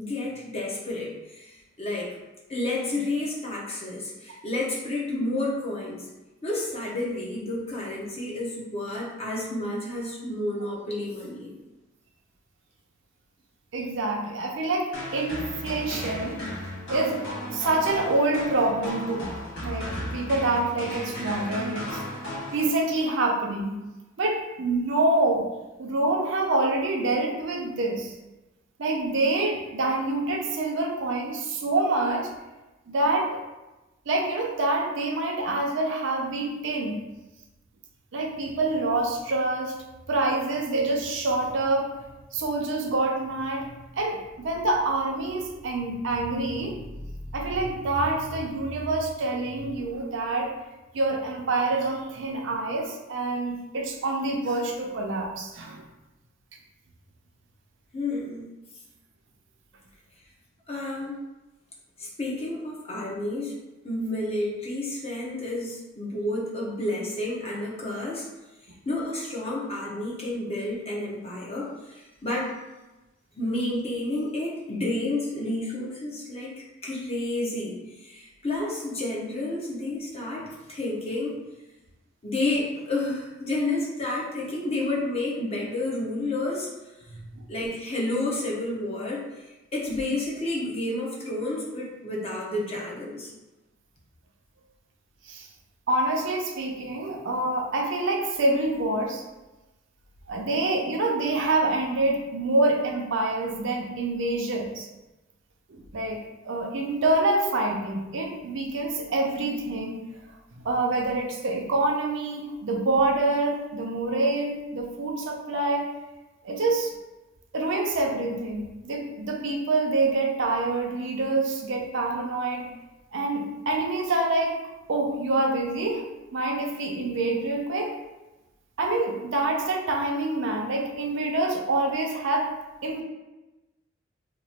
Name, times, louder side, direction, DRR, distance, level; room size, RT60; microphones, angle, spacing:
voice 1, 0.0-2.2 2.5-6.1 6.4-11.5 57.9-58.5 60.7-61.1 62.0-63.5 63.8-68.3 68.9-72.5 73.3-81.4 82.2-86.7 87.5-89.2 89.7-93.3, left 2 dB, 30° left, -4 dB, 0.8 m, -30 dB
voice 2, 13.7-16.4 16.9-17.2 17.5-19.3 19.6-22.0 22.5-23.7 24.2-25.4 25.8-28.1 28.8-32.3 32.9-33.4 34.1-37.0 38.1-39.7 40.1-41.9 42.3-46.8 47.3-50.5 50.9-55.8 87.4-87.5 95.3-95.5 95.9-99.2 100.3-104.9 105.7-106.2 106.4-110.0 110.6-115.9 116.4-116.9 117.5-122.6 123.1-124.6 124.9-126.0 126.3-127.9 128.8-132.5 132.8-133.0, right 2 dB, 65° right, 1 dB, 0.5 m, -26 dB
sound 1, 14.9-23.1, equal, 65° left, 1.3 m, -35 dB
2.9 x 2.4 x 4.2 m, 1.1 s
head